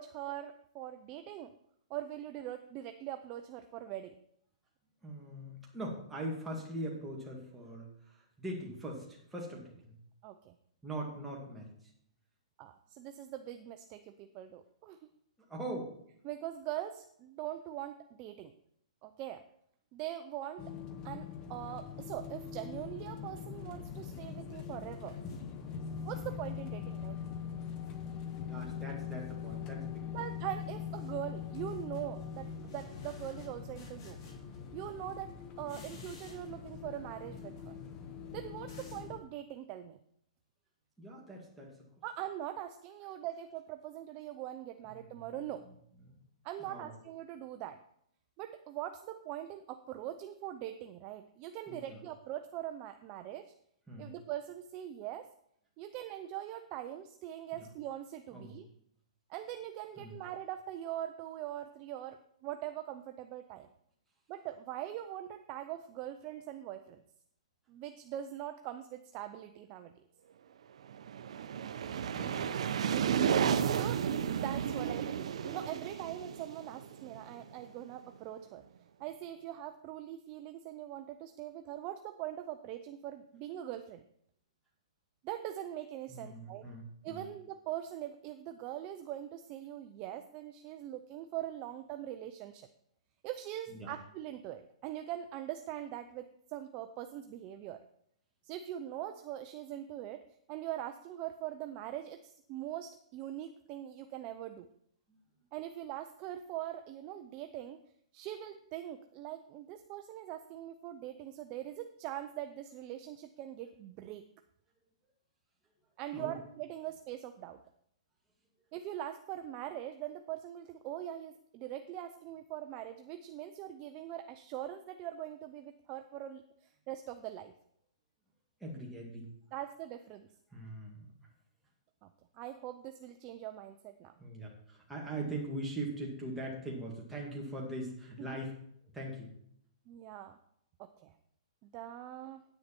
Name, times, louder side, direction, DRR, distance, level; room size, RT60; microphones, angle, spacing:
voice 1, 0.0-1.5 1.9-4.1 10.2-10.5 12.6-15.0 16.2-18.5 19.0-19.4 19.9-20.7 21.0-25.2 26.1-27.2 30.1-34.2 34.7-37.8 38.3-40.0 42.0-45.7 46.4-47.8 48.4-53.5 54.0-55.3 55.8-58.7 59.3-63.7 64.3-67.0 67.7-70.0 72.9-73.1 73.7-78.6 79.0-84.0 85.2-86.7 87.0-92.7 93.2-97.8 98.4-104.7 105.5-107.8 108.1-114.3 116.0-117.6 118.7-127.5 129.5-130.3 132.0-134.1 139.9-140.4 140.8-141.2 141.6-142.4, right 12 dB, 25° right, 8 dB, 0.5 m, -42 dB
voice 2, 5.0-9.9 10.8-11.7 15.5-15.9 25.7-26.2 28.4-30.2 32.7-32.8 41.0-41.7 44.9-45.2 46.0-46.1 46.6-46.9 51.7-52.0 53.9-54.1 58.3-58.6 60.0-60.2 72.1-72.5 86.1-87.3 93.7-93.9 105.1-105.2 116.1-116.4 128.6-129.3 130.5-131.1 134.2-138.5 138.9-139.3, right 1 dB, 5° right, -3 dB, 2.1 m, -42 dB
sound 1, 20.6-39.2, left 7 dB, 20° left, 0.8 m, -42 dB
sound 2, 23.6-26.4 26.8-28.0 28.3-29.1 29.4-29.9 30.2-34.9 35.1-36.7 36.9-39.2, left 2 dB, 45° left, 2.9 m, -59 dB
sound 3, 70.9-77.6, right 8 dB, 65° right, 0.7 m, -33 dB
9.7 x 9.4 x 4.3 m, 0.69 s
hypercardioid pair, 160°, 4 cm